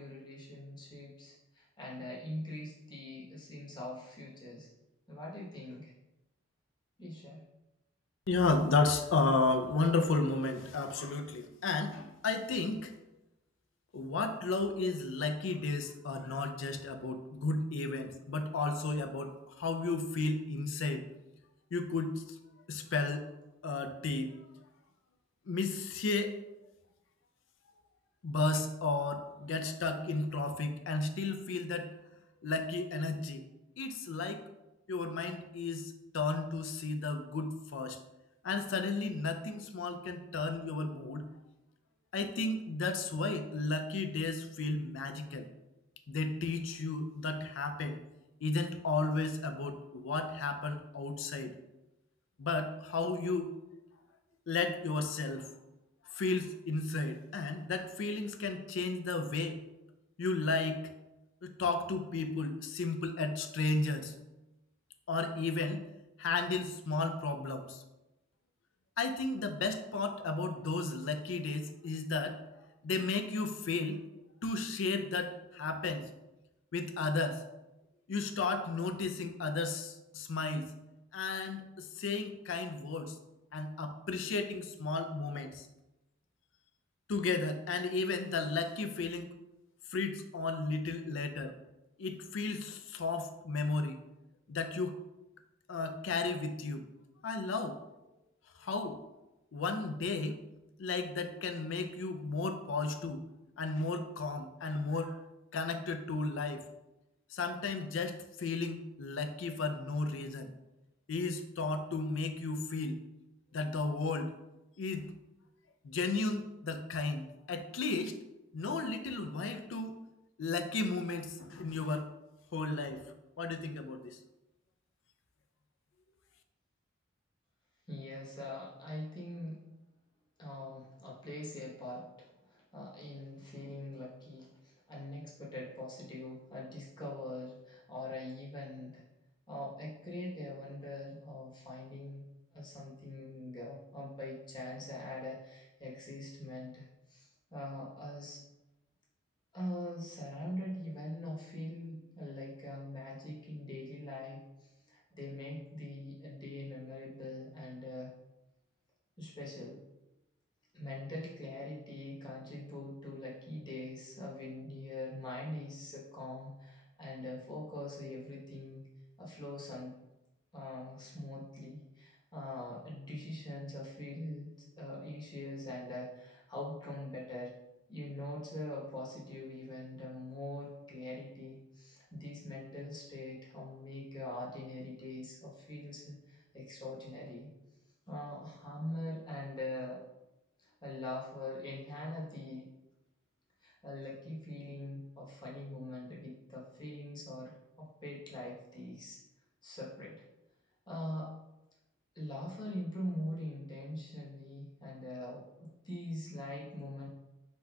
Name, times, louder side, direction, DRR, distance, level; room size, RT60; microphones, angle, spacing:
voice 1, 0.0-4.7 5.1-5.9 7.0-7.4 127.9-129.6 130.4-139.0 139.5-148.4 149.5-158.1 159.2-159.8 160.7-168.9 169.2-169.9 170.5-174.5 174.8-177.5 177.9-187.5 188.1-190.0 190.6-192.7 193.6-199.2 199.6-200.1 200.9-201.3 202.1-207.1, left 1 dB, 25° left, -4 dB, 0.9 m, -43 dB
voice 2, 8.3-12.9 13.9-19.3 19.6-21.0 21.7-22.1 22.7-23.2 23.6-24.3 25.5-26.4 28.2-31.9 32.4-33.4 33.8-34.4 34.9-38.0 38.4-41.2 42.1-45.5 46.1-48.0 48.4-51.5 52.4-53.5 54.5-55.5 56.1-59.6 60.2-60.8 61.4-64.1 65.1-65.8 66.2-67.8 69.0-72.4 72.8-74.0 74.4-76.1 76.7-77.4 78.1-80.7 81.1-83.1 83.5-85.7 87.1-89.3 89.9-91.5 92.0-94.0 94.5-95.0 95.7-96.9 97.2-97.8 98.6-99.0 99.5-100.4 100.8-103.3 103.6-105.2 105.5-106.6 107.3-110.5 111.1-113.0 113.5-114.3 114.8-115.1 115.8-118.1 118.5-119.9 120.4-122.1 122.5-123.0 123.4-124.2, left 3 dB, 85° left, 8 dB, 0.4 m, -33 dB
4.7 x 4.1 x 2.2 m, 0.97 s
head